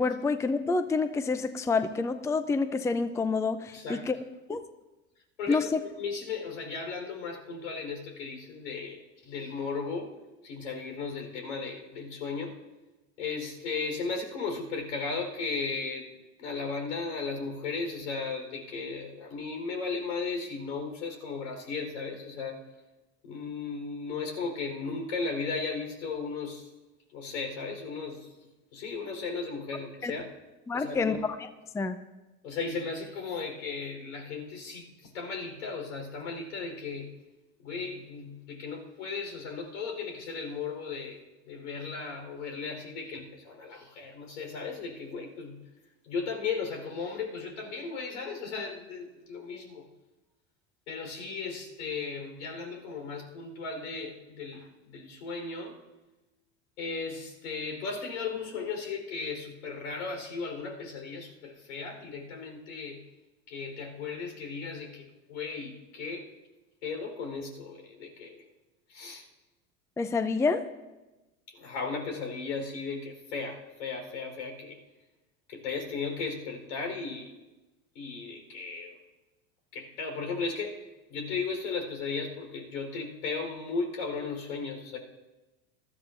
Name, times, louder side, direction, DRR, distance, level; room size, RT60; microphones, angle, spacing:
voice 1, 0.0-4.2 4.5-4.6 5.5-5.8 30.0-30.1 30.7-31.4 31.7-32.0 70.0-70.6, left 4 dB, 10° left, 11 dB, 0.5 m, -28 dB
voice 2, 3.7-4.1 5.4-10.1 10.4-12.5 13.2-16.1 16.4-22.6 23.2-26.7 27.1-28.3 28.7-30.3 30.7-31.2 32.4-37.1 37.6-45.6 46.0-49.9 50.9-55.8 56.8-63.0 63.5-66.3 66.8-68.4 68.9-69.2 71.5-74.8 75.5-77.4 77.9-79.0 79.7-80.8 81.1-85.0, left 4 dB, 80° left, 3 dB, 4.2 m, -36 dB
20.0 x 14.0 x 2.6 m, 1.1 s
supercardioid pair, 110°, 35 cm